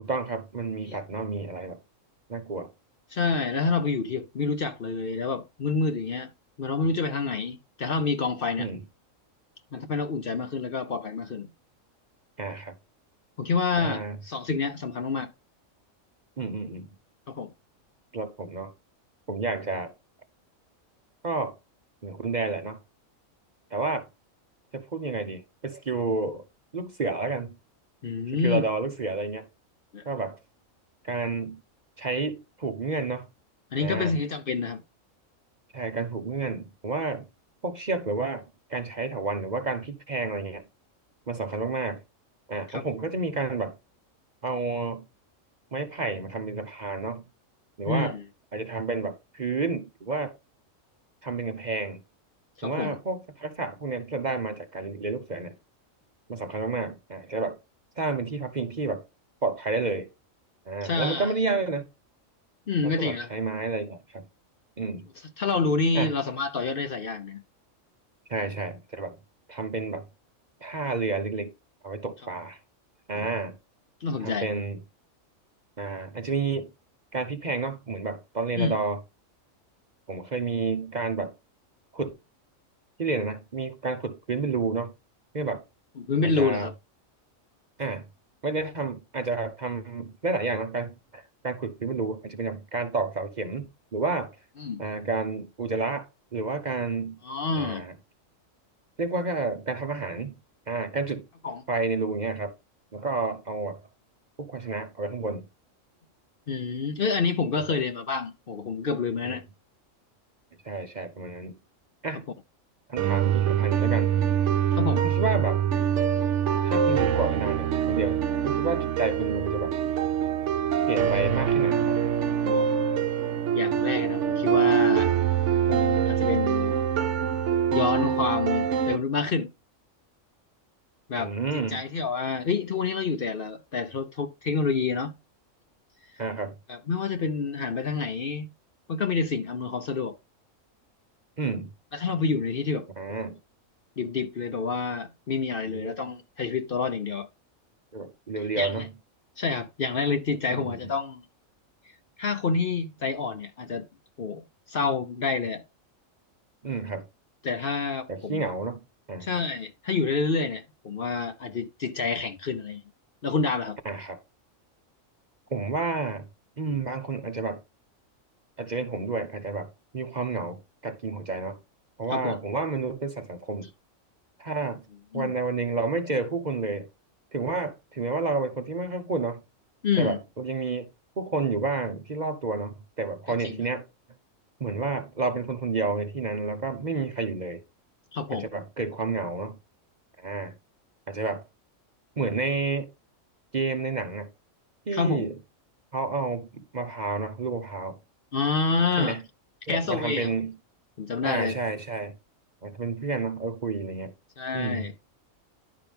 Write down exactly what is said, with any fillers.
ถูกต้องครับ มันมีสัตว์เนาะ มีอะไรแบบน่ากลัว ใช่ แล้วถ้าเราไปอยู่ที่ไม่รู้จักเลย แล้วแบบมืด ๆ อย่างเงี้ย เหมือนเราไม่รู้จะไปทางไหน แต่ถ้าเรามีกองไฟอืเนี่ย ม มันทำให้เราอุ่นใจมากขึ้น แล้วก็ปลอดภัยมากขึ้น อา ครับ ผมคิดว่า อ่า สอง สิ่งเนี้ยสำคัญมาก ๆ อืม ๆ ๆ ครับผม สำหรับผมเนาะ ผมอยากจะ ก็เหมือนคุณแดนแหละเนาะ แต่ว่าจะพูดยังไงดี เป็นสกิลลูกเสือแล้วกัน อืสกิลระดอม ลูกเสือ อะไรเงี้ย ก็แบบการใช้ผูกเงื่อนเนาะ อันนี้ก็เป็นสิ่งอา ที่จำเป็นนะครับ ใช่ การผูกเงื่อน ผมว่าพวกเชือก หรือว่าการใช้เถาวัลย์ หรือว่าการพลิกแพลง อะไรเงี้ย มันสำคัญมาก ๆ อา ขครอับผม มก็จะมีการแบบเอาไม้ไผ่มาทำเป็นสะพานเนาะ หรืออืว่าม อาจจะทำเป็นแบบพื้น หรือว่าทำเป็นกำแพง ผครัมว่าบผม พวกทักษะพวกเนี้ยที่เราได้มาจากการเรียนลูกเสือเนี่ย มันสำคัญมาก ๆ อา จะแบบสร้างเป็นที่พักพิงที่แบบปลอดภัยได้เลย อา ใชแล้วมันก็ไม่ได้่ ยากด้วยนะ อืม เราก็แบจริงนะ บใช้ไม้ อะไรเงี้ยครับ อืม ถ ถ้าเรารู้นี่ อา เราสามารถต่อยอดได้หลายอย่างนะ ใช่ ๆ จะแบบทำเป็นแบบท่าเรือเล็ก ๆ เอาไว้ตกปลา ครับผม อา อืม น่าสนทใจ ำเป็น อ่า อาจจะมีการพลิกแพลงเนาะ เหมือนแบบตอนเรียนอืม ระดอ ผมเคยมีการแบบขุด ที่เรียนอะนะ มีการขุดพื้นเป็นรูเนาะ เพื่อแบบขุดพื้นเอป็าจนจระ ูเหรอครับ? อา ไม่ได้ทำ อาจจะทำได้หลายอย่างเนาะ การ การขุดพื้นเป็นรู อาจจะเป็นแบบการตอกเสาเข็ม หรือว่า อืม อ่า การอุจจาระ หรือว่าการ อ๋อ อ่า เรียกว่า ก็การทำอาหาร อา การจุดครับผม ไฟในรู อย่างเงี้ยครับ แล้วก็เอาแบบพวกภาชนะเอาไว้ข้างบน อืม เออ อันนี้ผมก็เคยเรียนมาบ้าง โอ้โฮ ผมเกือบลืมไปแล้อืม วเนี่ย ใช่ ๆ ประมาณนั้น อคา รับผม คำถามอีกคำถามหนึ่งแล้วกัน ครับผคุณม คิดว่าแบบ ถ้าคุณอยู่เกาะนาน ๆ เนี่ย คนเดียว คุณคิดว่าจิตใจคุณมันจะแบบ เปลี่ยนไปมากแค่ไหนครับ? โอ้ อย่างแรกนะ ผมคิดว่า อาจจะเป็น ย้อนความเป็นมนุษย์มากขึ้น แบอืบจิตใจม ที่แบบว่า เฮ้ย ทุกวันนี้เราอยู่แต่ละ แต่ทบ ทุกเทคโนโลยีอะเนาะ อา ครับ แบบไม่ว่าจะเป็นหันไปทางไหน มันก็มีแต่สิ่งอำนวยความสะดวก อืม แล้วถ้าเราไปอยู่ในที่ที่แบบ อโอ้โฮ า ดิบ ๆ เลย แบบว่าไม่มีอะไรเลย แล้วต้องใช้ชีวิตตัวรอดอย่างเดียวอะ ก็แบบเรีอยว่าง ๆ เนแราก ะ ใช่ครับ อย่างแรกเลยจิตใจอืผมอาจจะม ต้อง ถ้าคนที่ใจอ่อนเนี่ย อาจจะ โอ้โฮ เศร้าได้เลยอะ อืม ครับ แต่ถ้าแบบขผี้ม เหงาเนาะ อา ใช่ ถ้าอยู่ได้เรื่อย ๆ เนี่ย ผมว่าอาจจะจิตใจแข็งขึ้น อะไรงี้ แล้วคุณดาวล่ะครับ? อา ครับ ผมว่า อืม บางคนอาจจะแบบ อาจจะเป็นผมด้วย อาจจะแบบมีความเหงากัดกินหัวใจเนาะ เพราะวครั่าบผม ผมว่ามนุษย์เป็นสัตว์สังคม ถ้าอืวันใดม วันหนึ่งเราไม่เจอผู้คนเลย ถึงว่า ถึงแม้ว่าเราเป็นคนที่ไม่ค่อยพูดเนาะ แต่แบบอืม เรายังมีผู้คนอยู่บ้างที่รอบตัวเนาะ แต่แบบพก็อเนีจ่ย ทีเนริงครี้ย บ เหมือนว่าเราเป็นคนคนเดียวในที่นั้น แล้วก็ไม่มีใครอยู่เลย อาจจะครับผม แบบเกิดความเหงาเนาะ อา อาจจะแบบเหมือนในเกมในหนังอะ ที่ครับผม เขาเอามะพร้าวเนาะ ลูกมะพร้าว อา ใช่ไหม แบบมาทำเปCastaway ็น ครับ ผมจำไดอ้า เลย ใช่ ๆ อาจจะเป็นเพื่อนเนาะ เออ คุย อะไรเงี้ย ใชอืม ่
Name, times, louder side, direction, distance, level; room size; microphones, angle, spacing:
voice 1, 0.0-1.8 2.3-2.7 8.6-8.8 12.4-12.8 13.8-14.2 16.4-16.9 18.1-18.7 19.3-19.9 21.2-21.6 22.0-22.8 23.7-24.1 24.7-26.4 26.7-27.5 28.3-29.5 30.0-30.4 31.0-31.6 32.0-33.3 33.8-34.1 35.7-37.3 37.6-40.6 41.3-42.0 42.5-43.8 44.4-45.0 45.7-47.2 47.8-48.1 48.5-50.4 51.2-52.0 52.6-55.5 56.3-57.6 58.0-59.1 59.4-60.1 60.7-61.8 62.8-64.3 64.8-65.1 65.9-66.1 68.3-69.2 69.5-70.1 70.6-71.5 71.8-72.6 73.1-73.6 74.2-74.8 75.8-76.7 77.1-79.0 80.1-81.3 81.9-82.2 83.0-84.9 85.3-85.6 86.2-86.7 87.8-88.0 88.4-94.4 94.8-97.2 97.6-97.9 99.0-100.3 100.7-101.3 101.7-102.5 102.9-103.8 104.4-105.5 107.6-107.8 109.2-109.4 110.6-111.6 112.0-112.2 112.9-114.3 115.0-115.6 116.6-119.8 120.9-122.0 131.2-131.8 136.2-136.5 141.4-141.7 143.0-143.4 145.6-146.0 147.9-148.9 150.5-150.8 156.6-157.1 158.1-158.8 159.1-159.3 163.8-164.2 165.5-166.3 166.6-167.6 168.6-171.6 172.0-173.7 174.4-174.8 175.1-176.9 177.3-179.4 180.0-180.9 181.2-183.9 184.6-187.6 188.3-189.6 190.2-190.6 191.1-191.4 192.2-192.9 193.5-194.3 194.9-195.4 195.9-198.0 199.0-199.2 199.7-200.6 201.2-202.2 202.6-204.1 204.5-204.9, right 4 dB, 40° right, 0.9 m, -30 dB
voice 2, 3.1-6.3 6.6-8.7 9.7-11.5 13.4-15.3 17.3-17.5 28.0-28.7 29.9-30.1 33.7-34.8 42.7-42.8 47.9-48.2 52.6-53.0 60.8-61.3 62.7-63.3 65.2-67.4 73.2-73.3 74.0-74.5 78.6-78.8 86.0-86.7 94.6-94.8 97.2-97.8 101.4-101.6 106.5-109.4 114.7-115.0 122.4-122.7 123.5-125.1 125.7-126.8 127.7-129.5 131.1-135.1 136.7-138.5 138.9-140.2 141.9-143.2 144.0-147.3 148.4-148.9 149.4-151.3 152.2-153.9 154.2-155.6 157.4-158.4 159.2-162.8 163.2-163.8 172.1-172.4 175.1-175.3 179.8-180.2 183.4-183.6 188.1-188.5 194.9-195.3 198.3-199.2 199.7-200.3 201.0-201.6 204.4-204.9, left 4 dB, 50° left, 0.8 m, -28 dB
sound 1, 113.0-129.0, right 8 dB, 65° right, 1.0 m, -24 dB
11.0 x 5.7 x 3.5 m
omnidirectional pair, 1.4 m